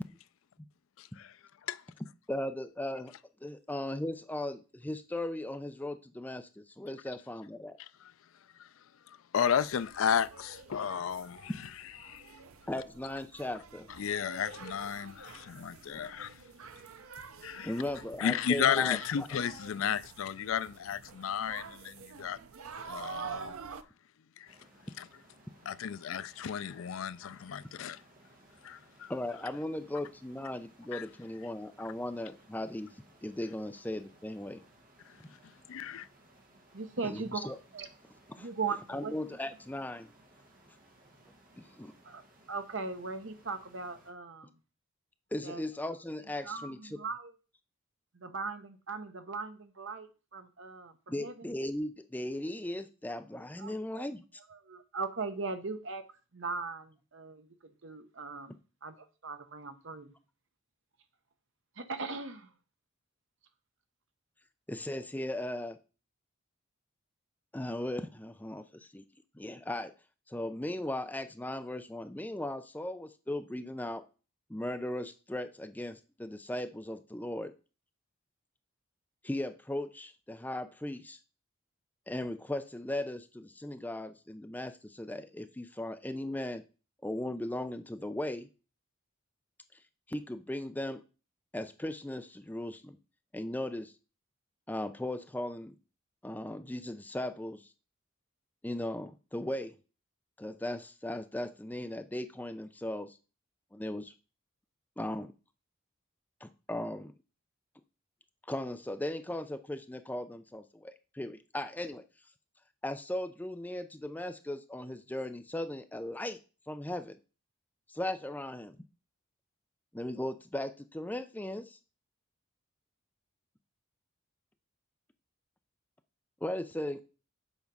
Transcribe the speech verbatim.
Uh, the, uh, uh, his uh, his story on his road to Damascus. Where's that found at? Oh, that's in Acts. Um, Acts nine chapter. Yeah, Acts nine, something like that. Remember, you, you got it in two places in Acts, though. You got it in Acts nine, and then you got, uh, I think it's Acts twenty-one, something like that. All right, I'm going to go to nine. You can go to twenty-one. I wonder how these, if they're going to say it the same way. You said you're going, you're going. I'm going to Acts nine. Okay, where he talk about um. It's the, it's also in Acts twenty-two. Light, the binding, I mean, the blinding light from uh from there, heaven. There, you, there it is, that blinding light. Uh, okay, yeah, do Acts nine. Uh, you could do um. I just started around three. It says here, uh, uh, we're, hold on for seeking. Yeah, all right. So, meanwhile, Acts nine, verse one. Meanwhile, Saul was still breathing out murderous threats against the disciples of the Lord. He approached the high priest and requested letters to the synagogues in Damascus so that if he found any man or woman belonging to the way, he could bring them as prisoners to Jerusalem. And notice, uh, Paul's calling uh, Jesus' disciples, you know, the way, because that's that's that's the name that they coined themselves when they was um um calling themselves. They didn't call themselves Christian; they called themselves the way. Period. All right. Anyway, as Saul drew near to Damascus on his journey, suddenly a light from heaven flashed around him. Let me go to, back to Corinthians, where it says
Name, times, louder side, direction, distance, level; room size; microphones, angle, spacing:
voice 1, 1.0-1.3 1.7-1.8 8.6-8.7 9.3-11.5 12.0-12.2 14.0-16.4 17.4-17.7 18.2-22.4 22.9-23.6 24.4-24.5 25.0-25.1 25.7-28.0 28.6-29.1 30.9-31.0 35.7-36.1, left 8 dB, 75° left, 0.4 m, -33 dB
voice 2, 2.3-3.1 3.4-7.8 12.7-13.9 17.6-19.3 29.1-32.9 33.2-34.6 35.2-35.3 37.0-37.6 38.3-38.5 38.9-40.1 41.6-41.9 45.3-47.0 51.1-54.2 64.7-65.8 67.5-69.0 69.3-69.9 70.3-74.0 74.5-77.5 79.2-81.2 82.1-86.6 87.0-88.5 90.1-91.0 91.5-93.0 93.3-93.9 94.7-95.7 96.2-97.7 98.6-99.7 100.4-103.2 103.7-104.1 105.0-105.3 106.4-107.1 108.5-112.0 112.8-116.4 116.7-117.2 117.9-118.8 119.9-121.8 126.4-127.0, left 1 dB, 10° left, 0.4 m, -37 dB
sound 1, 9.3-23.8, right 5 dB, 90° right, 0.6 m, -48 dB
sound 2, 24.4-44.1, right 1 dB, 40° right, 1.3 m, -61 dB
voice 3, 36.7-37.9 38.4-39.1 42.0-44.5 45.4-45.6 46.4-47.3 48.1-51.5 53.6-54.1 54.5-56.0 56.3-58.5 58.8-60.1 61.8-62.5, right 4 dB, 65° right, 0.9 m, -39 dB
7.2 x 4.5 x 5.3 m
head